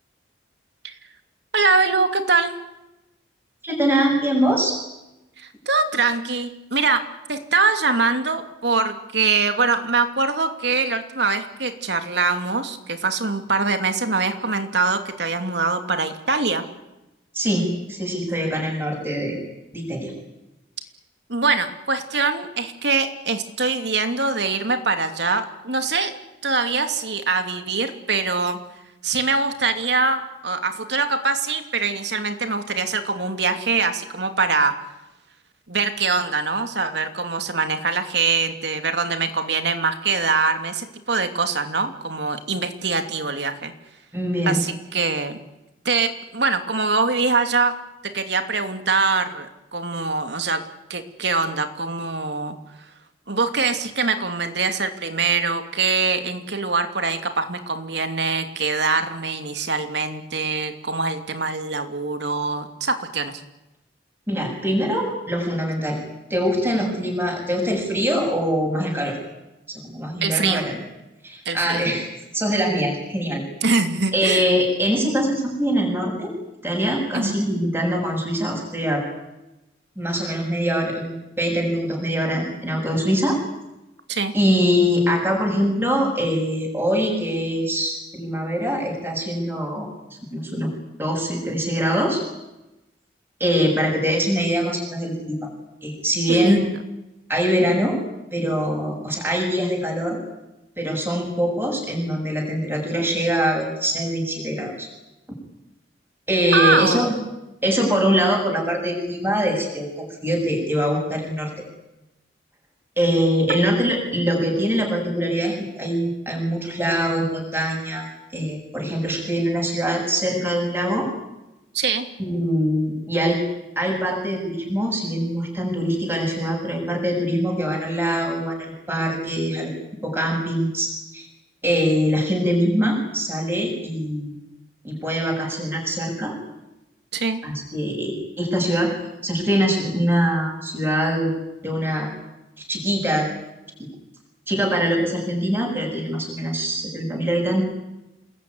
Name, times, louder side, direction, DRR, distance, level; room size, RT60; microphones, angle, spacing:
voice 1, 1.5-2.5 5.4-7.0 7.3-16.6 21.3-26.2 26.4-28.6 29.0-34.7 35.7-43.7 44.5-45.4 45.8-47.8 48.0-50.6 50.9-52.5 53.3-63.4 70.2-70.7 71.4-71.8 73.6-74.4 77.1-77.3 84.1-84.3 96.3-96.8 106.5-107.1 121.7-122.1 137.1-137.4, right 4 dB, 75° right, 8 dB, 2.8 m, -23 dB
voice 2, 3.6-4.8 17.3-19.4 19.7-20.1 44.1-44.6 64.3-66.0 66.3-69.2 69.8-70.8 71.2-72.0 72.3-73.4 74.1-76.3 76.6-79.0 80.0-83.4 84.3-89.9 90.3-90.7 91.0-92.2 93.4-95.5 95.8-96.7 97.3-98.0 98.3-100.2 100.8-104.9 106.3-107.1 107.6-111.5 113.0-118.1 118.3-121.1 122.2-123.4 123.8-129.7 130.0-131.3 131.6-134.4 134.8-136.3 137.4-139.0 139.2-141.3 141.6-142.1 142.6-143.3 144.5-147.6, equal, 10° right, -1 dB, 7.1 m, -23 dB
28.0 x 21.0 x 9.8 m, 0.96 s
head